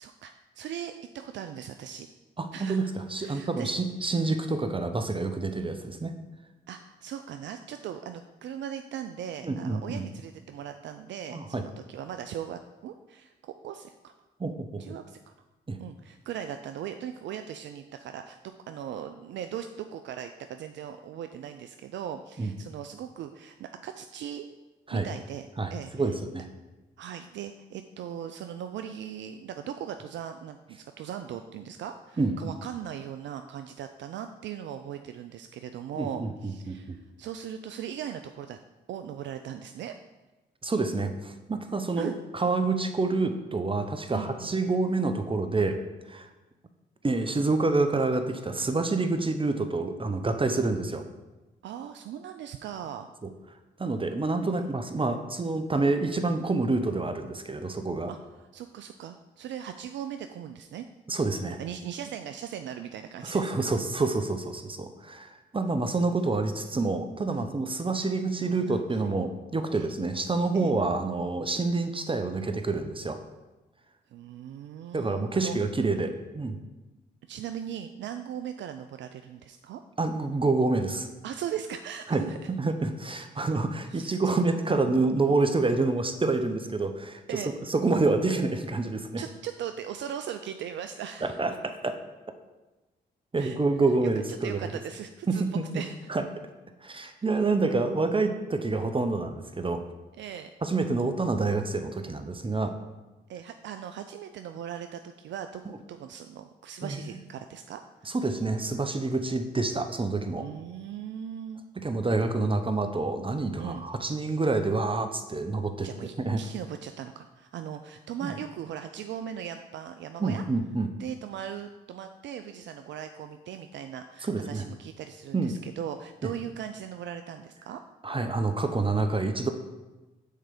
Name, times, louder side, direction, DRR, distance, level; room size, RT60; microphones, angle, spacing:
voice 1, 0.0-2.1 2.5-2.8 3.2-3.8 6.7-14.1 14.8-15.2 15.8-18.4 18.7-24.5 24.9-26.2 27.0-38.6 38.9-39.9 42.0-42.1 44.1-44.6 51.6-53.1 54.6-54.8 58.1-60.9 61.4-63.5 67.3-67.6 68.5-69.1 69.7-69.9 70.5-70.7 74.1-75.6 77.3-79.8 81.2-82.4 83.9-84.4 87.3-87.5 89.2-91.4 93.4-93.6 94.0-94.1 94.4-95.4 95.7-96.1 100.2-100.5 103.3-108.1 110.4-111.6 113.6-113.8 115.8-120.4 121.0-127.8, right 9 dB, 60° right, 8 dB, 0.4 m, -39 dB
voice 2, 2.4-6.1 9.4-10.0 11.3-11.6 14.4-14.8 15.7-15.8 22.4-22.5 24.9-25.1 25.6-26.5 32.2-32.3 36.0-37.0 40.6-45.8 46.1-46.3 47.0-51.0 53.2-53.3 53.8-58.1 61.1-61.6 63.2-73.2 74.9-76.6 80.0-81.1 82.1-82.2 82.5-87.4 87.7-89.2 91.2-92.0 93.3-94.6 95.3-95.6 96.1-96.2 96.8-99.8 100.6-102.7 106.8-107.0 108.1-110.4 111.8-115.9 116.2-116.4 118.2-118.3 120.2-120.9 124.2-124.6 125.3-125.6 128.0-129.5, right 3 dB, 25° right, 7 dB, 0.7 m, -27 dB
6.5 x 4.4 x 5.1 m, 1.1 s
hypercardioid pair, 45°, 21 cm